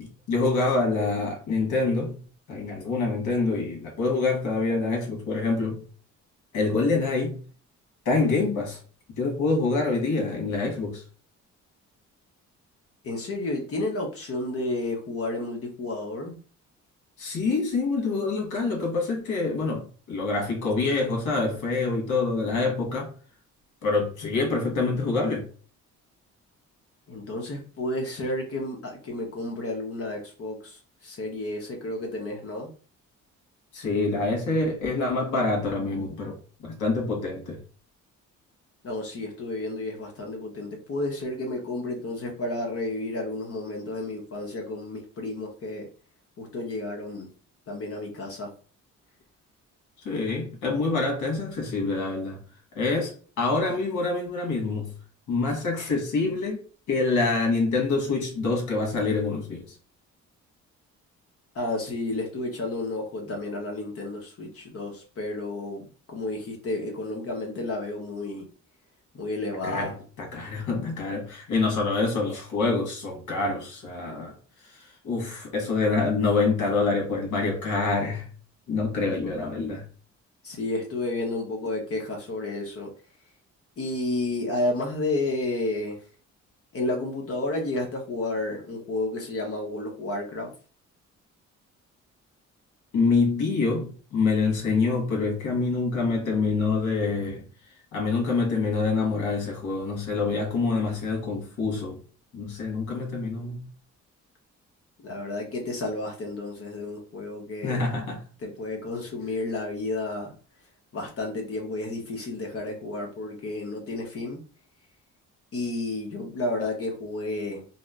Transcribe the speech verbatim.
Yo jugaba la Nintendo, en alguna Nintendo, y la puedo jugar todavía en la Xbox, por ejemplo. El GoldenEye está en Game Pass. Yo lo puedo jugar hoy día en la Xbox. ¿En serio? ¿Y tiene la opción de jugar en multijugador? Sí, sí, multijugador local. Lo que pasa es que, bueno, lo gráfico viejo, ¿sabes? Feo y todo de la época, pero sigue perfectamente jugable. Entonces puede ser que, ah, que me compre alguna Xbox Serie S, creo que tenés, ¿no? Sí, la S es la más barata ahora mismo, pero bastante potente. No, sí, estuve viendo y es bastante potente. Puede ser que me compre entonces para revivir algunos momentos de mi infancia con mis primos que justo llegaron también a mi casa. Sí, es muy barata, es accesible, la verdad. Es ahora mismo, ahora mismo, ahora mismo, más accesible que la Nintendo Switch dos que va a salir en unos días. Ah, sí, le estuve echando un ojo también a la Nintendo Switch dos, pero como dijiste, económicamente la veo muy, muy Está caro, elevada. está caro, está caro. Y no solo eso, los juegos son caros. O sea, uf, eso de dar noventa dólares por el Mario Kart, no creo yo, la verdad. Sí, estuve viendo un poco de quejas sobre eso. Y además de... En la computadora llegaste a jugar un juego que se llama World of Warcraft. Mi tío me lo enseñó, pero es que a mí nunca me terminó de, a mí nunca me terminó de enamorar de ese juego. No sé, lo veía como demasiado confuso. No sé, nunca me terminó. La verdad que te salvaste entonces de un juego que te puede consumir la vida bastante tiempo y es difícil dejar de jugar porque no tiene fin. Y yo la verdad que jugué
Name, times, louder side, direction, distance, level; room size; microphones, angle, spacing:
voice 1, 0.0-2.2 2.5-5.8 6.5-7.4 8.0-8.8 9.2-11.0 17.2-23.1 23.8-25.5 33.7-36.4 36.6-37.6 50.0-52.4 52.7-54.9 55.3-56.6 56.9-59.7 69.6-69.9 70.2-74.3 74.6-78.3 78.7-79.8 92.9-97.4 97.9-102.0 102.3-103.6 107.6-108.2, left 3 dB, 75° left, 1.4 m, -26 dB
voice 2, 13.0-16.4 27.1-32.7 38.8-45.9 46.4-47.3 47.7-48.5 61.5-68.5 69.1-69.9 80.4-82.9 83.8-86.0 86.7-90.5 105.0-107.8 108.4-110.3 110.9-114.4 115.5-117.7, left 2 dB, 50° left, 1.0 m, -31 dB
4.1 x 2.0 x 2.5 m
cardioid pair, 90°, 30 cm